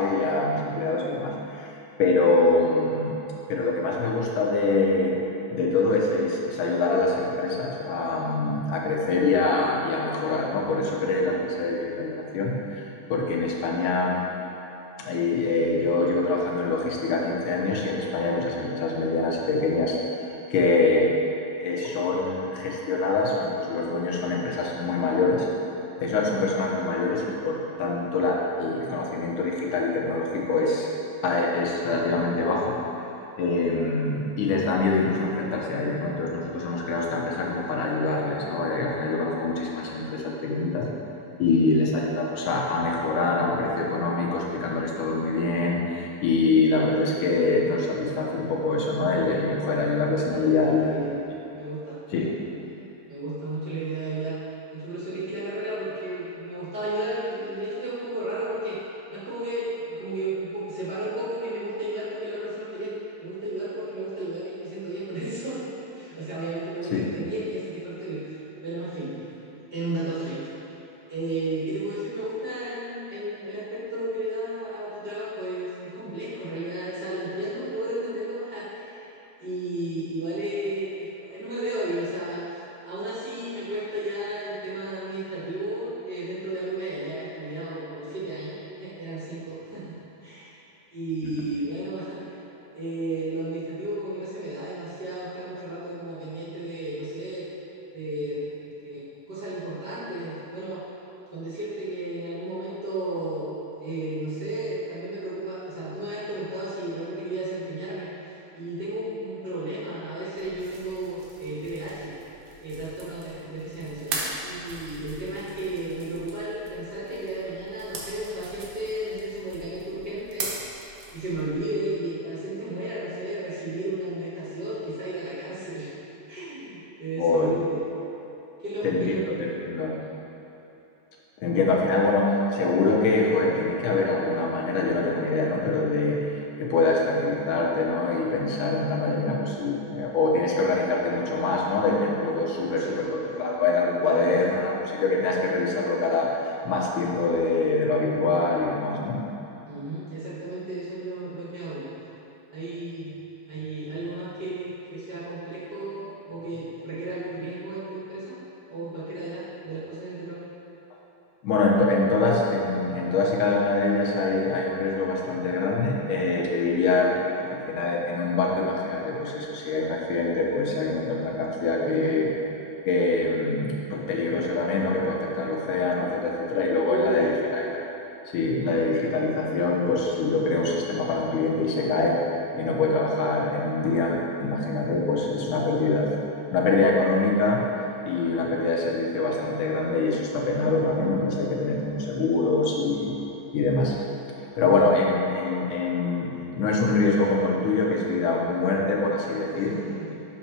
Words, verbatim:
empleados y demás. Pero, pero lo que más me gusta de, de todo es, es, es ayudar a las empresas a, a crecer y a, y a mejorar, ¿no? Por eso creé la empresa de digitalización, porque en España eh, yo llevo trabajando en logística quince años y en España hay muchas empresas medianas y pequeñas que eh, son gestionadas, pues los dueños son empresas muy mayores, eso son personas muy mayores y por tanto la, el conocimiento digital y tecnológico es, es relativamente bajo eh, y les da miedo incluso enfrentarse a ello, ¿no? Entonces nosotros hemos creado esta empresa como para ayudarles, ¿no? Yo conozco muchísimas empresas pequeñitas y les ayudamos a, a mejorar a un precio económico, explicándoles todo muy bien y la verdad es que nos satisface un poco eso, ¿no? El, el poder ayudarles en el día a día. Sí. Me gusta mucho la idea de ayudar. De hecho, por eso elegí la carrera, porque me gustaba ayudar y de hecho es un poco raro porque no es como que, como que un poco, separo un poco que me gusta ayudar con que la otra persona esté bien. Me gusta ayudar porque me gusta ayudar y me siento bien con eso. O sea, obviamente tengo que Sí. estar bien y hacer que todo esté bien, pero en fin, en un dato freak. Eh, ¿qué te puedo decir? Me gusta el, el, el aspecto que le da a tu trabajo, es, es complejo en realidad, o sea, lo entiendo, logro entenderlo, y igual es, no me veo ahí, o sea, aún así me cuesta ya el tema administrativo eh, dentro de algo que ya he estudiado por siete años, eran cinco, y bueno, eh, lo administrativo como que no se me da demasiado, estar mucho rato como pendiente de, no sé, de eh, cosas importantes. Bueno, con decirte que en algún momento, eh, no sé, también me preocupa, o sea, tú me habías preguntado si realmente quería desempeñarme y tengo un, un problema, a veces yo tengo eh, T D A H, eh, trastorno de déficit emocional, y el tema es que me preocupa el pensar que el día de mañana, no sé, un paciente necesite su medicamento urgente y se me olvide y el paciente muera, no sé, recibir una amonestación, quizá ir a la cárcel. Debe ser O horrible. ¿Qué es lo, te qué es lo entiendo, te entiendo. Entiendo, al final, bueno, seguro que joder, tiene que haber alguna manera, yo no tengo ni idea, ¿no? Pero de que puedas tranquilizarte, ¿no? Y pensar en la mañana, pues sí. eh, O tienes que organizarte mucho más, ¿no? De tener todo súper, súper controlado en algún cuaderno, en algún sitio que tengas que revisarlo cada más tiempo de, de lo habitual y demás, ¿no? Ujú, exactamente eso es lo, lo que hago. ¿Hay, hay algo más que, que sea complejo o que requiera algún riesgo en tu empresa o en cualquiera de las, de las cosas en que trabajas? Bueno, en, to- en todas, en, en todas y cada una de ellas hay, hay un riesgo bastante grande. Eh, te diría, porque al final en un barco, imagínate, pues eso, si hay un accidente, pues hay una mercancía que, que mm, peligrosa también, ¿no? Que puede afectar al océano, etcétera, etcétera. Y luego en la de digital, sí, la de digitalización, pues si yo creo un sistema para un cliente y se cae y no puede trabajar en un día, imagínate, pues es una pérdida, una pérdida económica y una pérdida de servicio bastante grande y eso está penado también, pues hay que tener unos seguros y, y demás. Pero bueno, en- en- en- no es un riesgo como el tuyo, que es vida o muerte, por así decir,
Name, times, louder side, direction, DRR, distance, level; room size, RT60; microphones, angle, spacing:
voice 1, 0.0-1.7 2.0-3.2 3.5-5.2 5.5-12.8 13.1-14.2 15.0-21.1 21.6-25.5 26.0-30.9 31.2-32.8 33.4-40.9 41.4-50.9 52.1-52.3 66.9-67.1 91.2-91.3 127.2-127.5 128.8-130.0 131.4-136.2 136.6-142.9 143.1-149.2 161.4-172.3 172.9-177.7 178.3-182.2 182.5-186.1 186.5-187.6 188.0-193.1 193.5-193.9 194.6-199.7, left 3 dB, 90° left, -2 dB, 2.4 m, -24 dB
voice 2, 41.5-41.8 50.3-51.2 51.5-52.5 53.1-54.4 54.7-58.8 59.1-62.9 63.2-69.2 69.5-70.8 71.1-79.0 79.4-82.4 82.8-90.5 90.9-92.2 92.7-97.4 97.9-98.5 98.8-100.8 101.3-103.5 103.8-108.1 108.5-112.1 112.6-120.6 121.1-125.9 126.3-127.8 128.6-129.2 142.7-143.1 144.0-144.4 149.6-151.9 152.5-153.1 153.5-158.4 158.7-160.4 171.8-172.2 176.8-177.4 194.6-195.0 199.6-200.1, right 1 dB, 40° right, -9 dB, 1.7 m, -33 dB
sound 1, 110.4-121.6, right 3 dB, 70° right, 2.3 m, -40 dB
7.6 x 4.4 x 5.9 m, 3.0 s
omnidirectional pair, 3.4 m